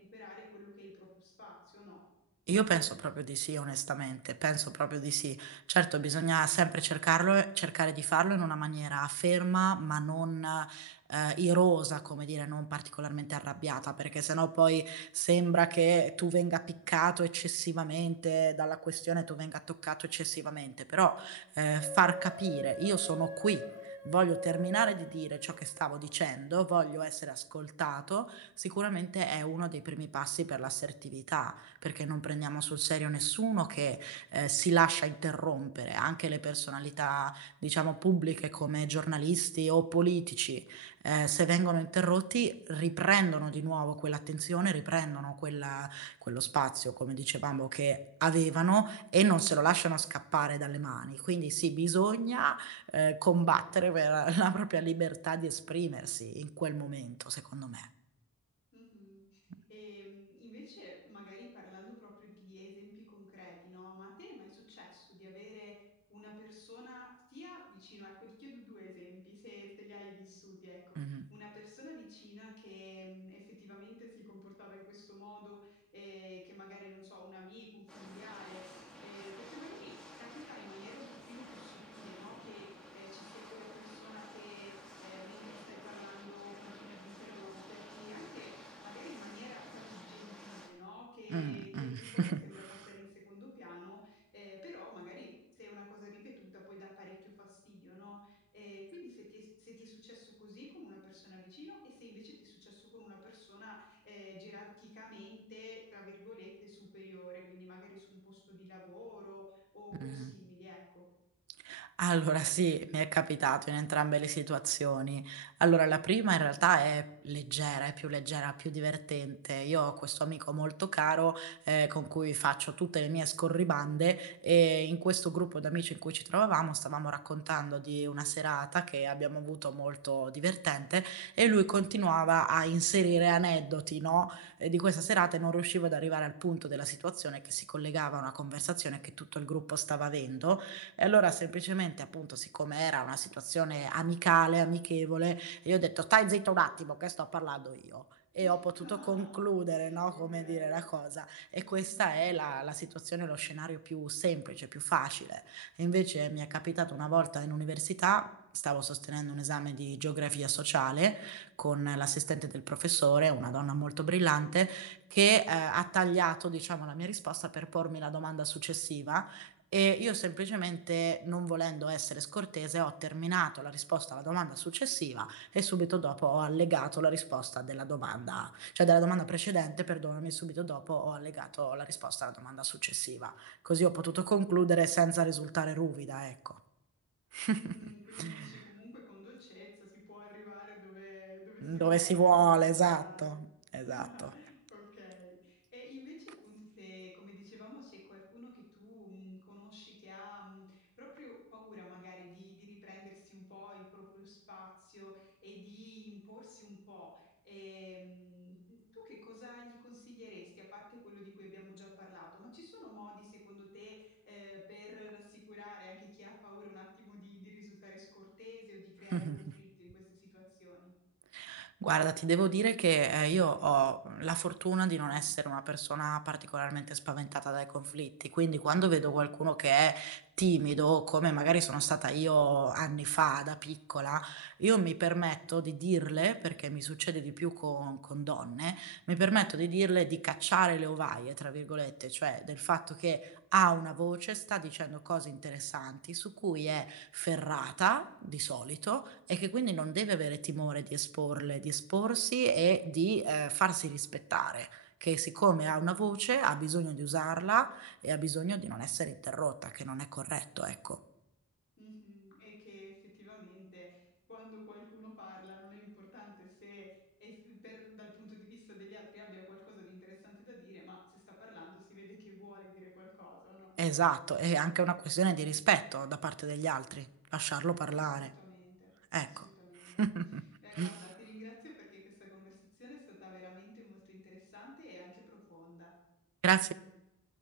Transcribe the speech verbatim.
recuperare quello che è il proprio spazio, no? Io penso proprio di sì, onestamente, penso proprio di sì. Certo, bisogna sempre cercarlo e cercare di farlo in una maniera ferma, ma non, ehm, irosa, come dire, non particolarmente arrabbiata, perché se no poi sembra che tu venga piccato eccessivamente dalla questione, tu venga toccato eccessivamente. Però, ehm, far capire: "Io sono qui, voglio terminare di dire ciò che stavo dicendo, voglio essere ascoltato", sicuramente è uno dei primi passi per l'assertività, perché non prendiamo sul serio nessuno che, ehm, si lascia interrompere. Anche le personalità, diciamo, pubbliche come giornalisti o politici, ehm, se vengono interrotti riprendono di nuovo quell'attenzione, riprendono quella quello spazio, come dicevamo, che avevano e non se lo lasciano scappare dalle mani. Quindi sì, bisogna, ehm, combattere per la propria libertà di esprimersi in quel momento, secondo me. Mh-mh. Ehm, invece magari parlando proprio di esempi concreti, no, ma a te è mai successo di avere una persona sia vicino ecco, ti chiedo due esempi, se se li hai vissuti, ecco. Mh-mh. Una persona vicina che, mhmm, effettivamente si comportava in questo modo, ehm, che magari, non so, un amico, un familiare, ehm, perché magari capita in maniera un pochino più sottile, no, che, ehm, ci sia quella persona che, ehm, mentre stai parlando continua ad interromperti, anche magari in maniera quasi gentile, no, Mh, che che mh. che poi sembra passare in secondo piano, ehm, però magari se è una cosa ripetuta poi dà parecchio fastidio, no, ehm, quindi se ti è s se ti è successo così con una persona vicino e se invece ti è successo con una persona, ehm, gerarchicamente, tra virgolette, "superiore", quindi magari su un posto di lavoro o o Mh-mh. simili, ecco. Allora sì, mi è capitato in entrambe le situazioni. Allora la prima in realtà è leggera, è più leggera, più divertente. Io ho questo amico molto caro, ehm, con cui faccio tutte le mie scorribande e in questo gruppo d'amici in cui ci trovavamo stavamo raccontando di una serata che abbiamo avuto molto divertente e lui continuava a inserire aneddoti, no, ehm, di questa serata e non riuscivo ad arrivare al punto della situazione che si collegava a una conversazione che tutto il gruppo stava avendo e allora semplicemente, appunto, siccome era una situazione amicale, amichevole, io ho detto: "Stai zitto un attimo che sto parlando io." E ho potuto concludere, no, come dire, Okay. la cosa. E questa è la la situazione, lo scenario più semplice, più facile. E invece mi è capitato una volta in università, stavo sostenendo un esame di geografia sociale con l'assistente del professore, una donna molto brillante, che, ehm, ha tagliato, diciamo, la mia risposta per pormi la domanda successiva e io semplicemente, non volendo essere scortese, ho terminato la risposta alla domanda successiva e subito dopo ho allegato la risposta della domanda cioè della domanda precedente, perdonami, e subito dopo ho allegato la risposta alla domanda successiva. Così ho potuto concludere senza risultare ruvida, ecco. Mh-mh, quindi dici comunque con dolcezza si può arrivare dove dove si Dove si vuole, vuole, ecco, diciamo. esatto, esatto. Okay. E invece appunto se, come dicevamo, c'è qualcuno che tu, mhmm, conosci che ha, mhmm, proprio paura magari di di riprendersi un po' il proprio spazio e di imporsi un po', ehm, tu che cosa gli consiglieresti, a parte quello di cui abbiamo già parlato, ma ci sono modi secondo te, ehm, per rassicurare anche chi ha paura un attimo di di risultare scortese o di creare conflitto in queste situazioni? Guarda, ti devo dire che, ehm, io ho la fortuna di non essere una persona particolarmente spaventata dai conflitti, quindi quando vedo qualcuno che è timido, come magari sono stata io anni fa da piccola, io mi permetto di dirle, perché mi succede di più con con donne, mi permetto di dirle di "cacciare le ovaie", tra virgolette, cioè del fatto che ha una voce, sta dicendo cose interessanti, su cui è ferrata, di solito, e che quindi non deve avere timore di esporle, di esporsi e di, ehm, farsi rispettare, che siccome ha una voce ha bisogno di usarla e ha bisogno di non essere interrotta, che non è corretto, ecco. Mh-mh. E che effettivamente quando qualcuno parla non è importante se eff per dal punto di vista degli altri abbia qualcosa di interessante da dire, ma se sta parlando si vede che vuole dire qualcosa, o no? Esatto, è anche una questione di rispetto da parte degli altri, lasciarlo parlare. Assolutamente, Ecco. assolutamente. Beh, guarda, ti ringrazio perché questa conversazione è stata veramente molto interessante e anche profonda. Grazie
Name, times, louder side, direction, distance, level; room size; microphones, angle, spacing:
voice 1, 0.0-2.0 58.7-59.4 59.7-65.7 66.1-84.7 85.0-95.3 95.6-111.0 148.4-149.3 149.7-150.8 151.6-152.3 187.5-192.6 192.9-193.4 193.8-220.9 261.8-273.7 277.9-278.9 279.2-280.0 280.6-285.9, left 1 dB, 50° left, 3.1 m, -52 dB
voice 2, 2.5-57.9 59.5-59.6 71.0-71.3 91.3-92.4 110.0-110.3 111.6-148.0 148.3-148.7 149.1-158.3 158.6-186.5 187.3-187.8 188.2-188.5 191.6-193.5 193.7-194.1 219.1-219.4 221.3-261.0 273.8-277.1 277.3-278.3 279.1-279.5 279.9-280.4 280.8-280.9 286.4-286.7, right 8 dB, 80° right, 0.4 m, -31 dB
sound 1, 21.6-26.1, equal, 15° right, 1.5 m, -42 dB
sound 2, 77.9-90.7, equal, 5° left, 1.4 m, -53 dB
14.5 x 9.8 x 3.4 m
head